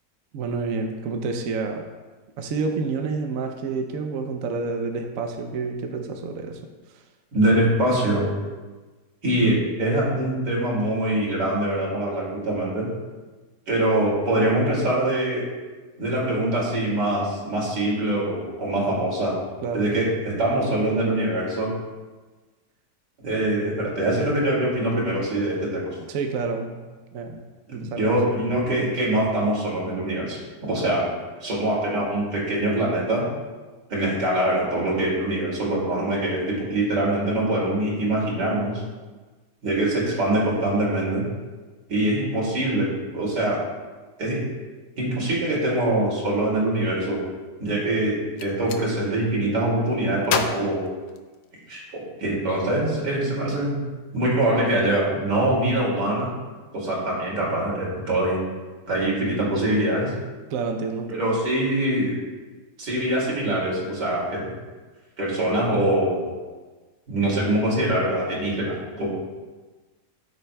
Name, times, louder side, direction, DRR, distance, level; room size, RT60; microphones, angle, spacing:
voice 1, 0.3-1.9 2.4-6.6 19.6-20.0 26.1-27.4 27.7-28.1 60.5-61.1, right 4 dB, 60° right, 4 dB, 1.0 m, -29 dB
voice 2, 7.3-8.3 9.2-12.9 13.7-15.4 16.0-19.4 19.7-21.7 23.2-25.9 27.7-31.1 31.4-33.3 33.9-38.8 39.6-41.3 41.9-43.6 44.2-44.5 45.0-47.2 47.6-50.8 51.7-53.8 54.1-56.3 56.7-58.5 58.9-60.1 61.1-62.1 62.8-64.5 65.2-66.2 67.1-69.1, right 1 dB, 80° right, -5 dB, 3.0 m, -23 dB
Gunshot gunfire, 48.2-48.8 50.2-51.7, left 6 dB, 75° left, 1.2 m, -29 dB
13.0 x 6.7 x 2.2 m, 1.3 s
omnidirectional pair, 1.8 m